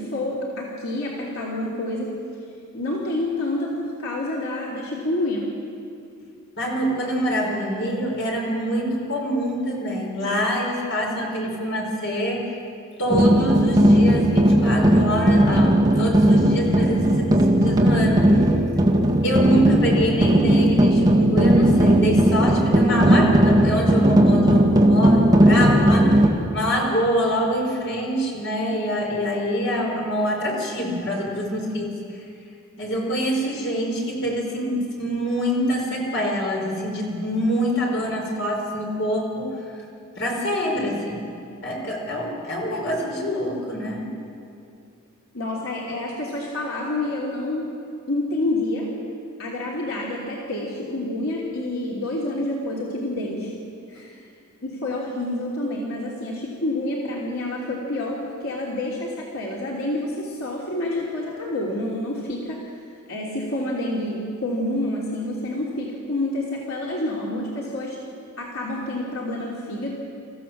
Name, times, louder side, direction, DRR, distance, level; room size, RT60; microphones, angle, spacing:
voice 1, 0.0-2.1 2.7-5.5 45.3-47.7 48.1-48.9 49.4-53.5 53.9-54.2 54.6-62.6 63.1-68.0 68.4-69.9, left 1 dB, 90° left, -4 dB, 3.2 m, -28 dB
voice 2, 6.6-12.6 13.0-18.4 19.2-26.1 26.5-31.9 32.8-39.5 40.2-44.1, equal, 60° left, -1 dB, 5.1 m, -25 dB
sound 1, 13.1-26.3, right 1 dB, 20° right, 2.0 m, -17 dB
27.0 x 15.0 x 7.5 m, 2.5 s
head